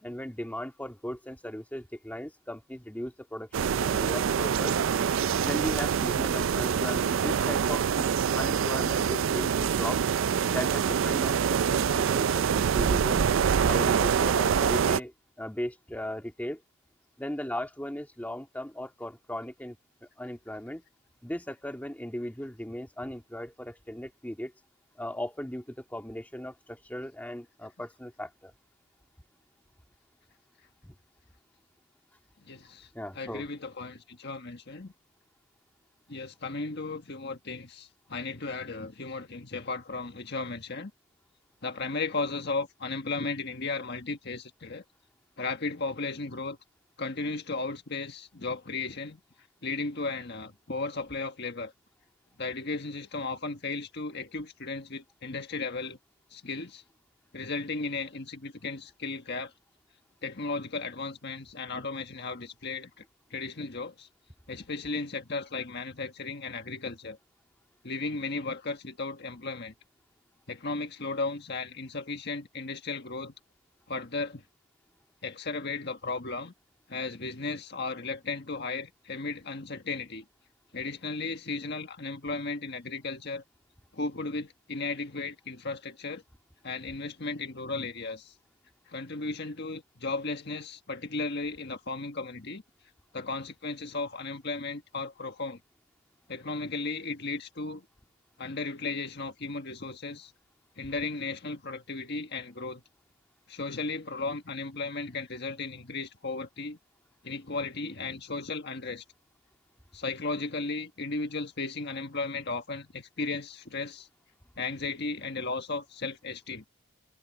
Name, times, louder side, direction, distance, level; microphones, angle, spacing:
voice 1, 0.0-4.8 5.4-8.1 8.3-10.0 10.5-13.3 13.7-16.6 17.2-19.8 20.2-20.8 21.2-24.5 25.0-28.5 30.8-30.9 32.9-33.5, left 1 dB, 5° left, 1.9 m, -37 dB
sound 1, 3.5-15.0, right 7 dB, 60° right, 0.4 m, -25 dB
voice 2, 32.4-32.9 33.1-34.9 36.1-40.9 41.6-44.8 45.4-46.6 47.0-49.2 49.6-51.7 52.4-56.0 56.3-56.8 57.3-59.5 60.2-63.0 63.3-64.1 64.5-67.2 67.8-69.7 70.5-73.3 73.9-74.4 75.2-76.5 76.9-80.2 80.7-83.4 83.9-86.2 86.6-88.3 88.9-92.6 93.1-95.6 96.3-97.8 98.4-100.3 100.8-102.8 103.5-106.8 107.2-109.0 109.9-114.1 114.6-116.6, left 3 dB, 50° left, 1.5 m, -35 dB
head